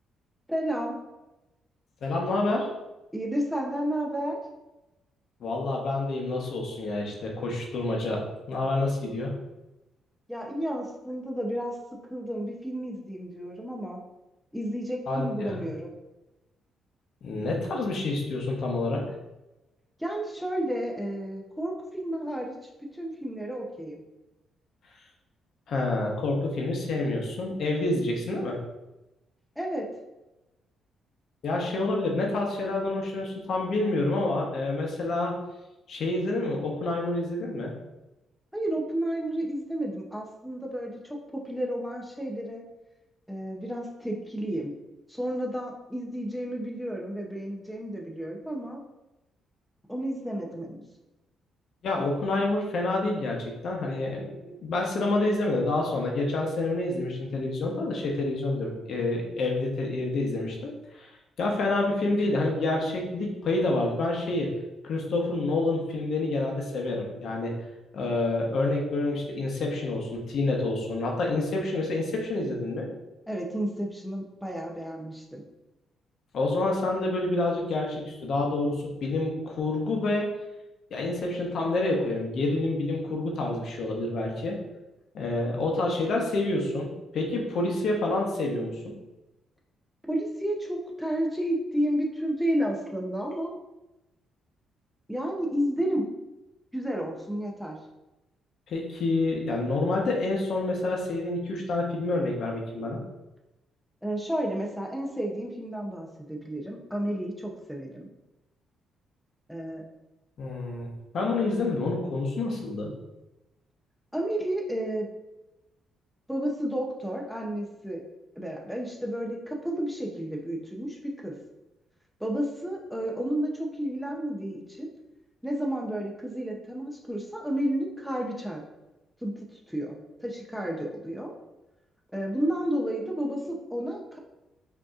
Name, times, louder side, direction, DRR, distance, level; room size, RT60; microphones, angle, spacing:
voice 1, 0.5-1.0 3.1-4.4 10.3-11.8 12.1-14.0 14.5-15.9 20.0-22.5 22.9-24.0 29.6-29.9 38.5-42.6 43.3-44.7 45.1-48.8 49.9-50.8 73.3-75.4 90.1-93.5 95.1-96.1 96.7-97.8 104.0-108.1 109.5-109.8 114.1-115.1 116.3-118.0 118.4-121.3 122.2-124.9 125.4-128.6 129.2-129.3 129.7-131.3 132.1-134.2, right 1 dB, ahead, -1 dB, 0.6 m, -31 dB
voice 2, 2.0-2.7 5.4-8.2 8.5-9.3 15.1-15.6 17.2-19.0 25.7-28.6 31.4-35.3 35.9-37.7 51.8-53.4 53.6-61.1 61.4-64.5 64.8-67.5 67.9-72.9 76.3-80.3 80.9-84.6 85.1-86.9 87.1-88.9 98.7-103.0 110.4-110.9 111.1-112.9, left 2 dB, 65° left, 0 dB, 0.8 m, -28 dB
5.0 x 2.8 x 2.4 m, 1.0 s
cardioid pair, 90°, 0 cm